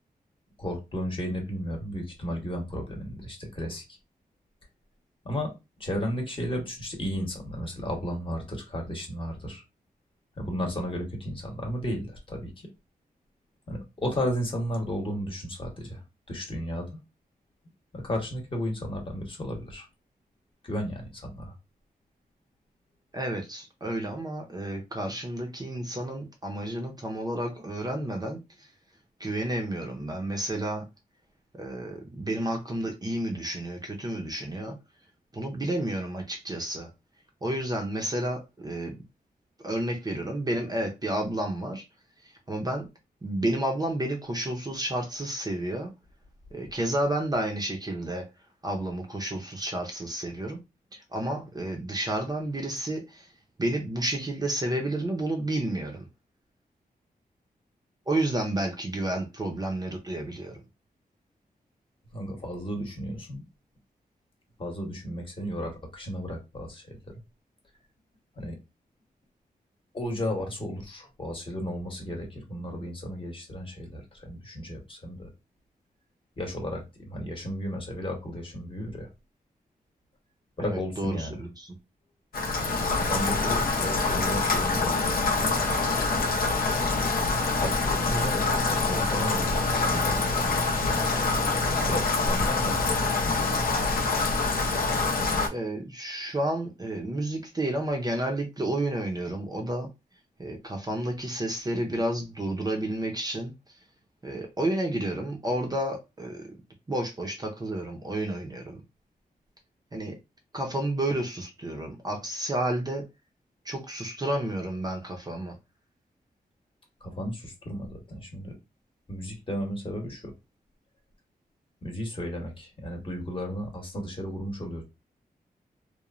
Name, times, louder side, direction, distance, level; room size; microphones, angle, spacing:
voice 1, 0.6-4.0 5.2-5.5 5.8-9.6 10.4-12.5 13.7-16.0 16.3-17.0 17.9-19.9 20.6-21.5 62.1-63.4 64.6-67.0 68.4-68.6 69.9-75.3 76.4-79.1 80.6-81.4 82.6-85.7 87.5-91.0 91.8-94.0 117.0-118.5 119.1-120.3 121.8-124.8, equal, 35° left, 0.9 m, -34 dB
voice 2, 23.1-28.7 29.2-30.8 31.5-34.8 35.3-36.9 37.4-38.9 39.6-41.8 42.2-42.9 43.2-45.9 46.5-48.3 48.6-50.6 50.9-53.3 53.6-56.0 58.1-60.6 80.6-81.8 95.5-99.9 100.4-103.8 104.2-106.5 106.9-108.8 109.9-110.1 110.5-113.1 113.6-115.6, right 1 dB, 25° right, 0.5 m, -31 dB
Rain, 82.3-95.5, left 3 dB, 70° left, 0.6 m, -25 dB
3.0 x 2.1 x 2.4 m
wide cardioid pair, 135°, 16 cm